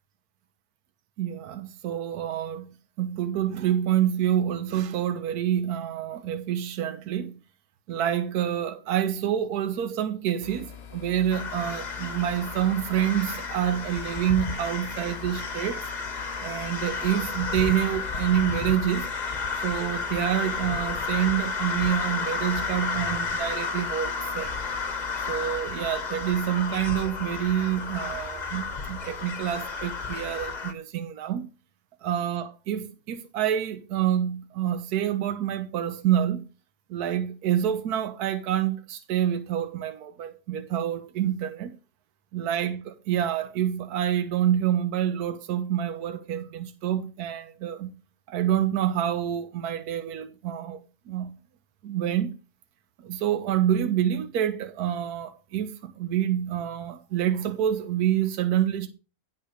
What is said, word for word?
Yeah, so uh, two to three points you have also covered very uh, efficiently. Like uh, I saw also some cases where uh, my some friends are living outside the states, and if they have any marriages, so they are uh, send me a marriage card on directly WhatsApp. So yeah, that is some kind of very um, technical aspect we are using now. Uh, if if I uh, uh, say about my personal, like as of now, I can't stay without my mobile, without internet. Like yeah, if I don't have mobile, lots of my work has been stopped, and uh, I don't know how my day will uh, uh, went. So, uh, do you believe that uh, if we, uh, let's suppose we suddenly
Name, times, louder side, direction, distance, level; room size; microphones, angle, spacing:
voice 1, 1.2-7.4 7.9-15.9 16.4-19.1 19.6-24.5 25.3-31.5 32.0-36.5 36.9-41.7 42.3-47.9 48.3-51.3 51.8-52.4 53.0-58.9, right 10 dB, 85° right, 1.3 m, -27 dB
sound 1, 10.4-25.6, left 7 dB, 80° left, 0.3 m, -45 dB
sound 2, 11.3-30.7, left 4 dB, 35° left, 0.9 m, -32 dB
10.0 x 4.0 x 6.5 m
omnidirectional pair, 1.6 m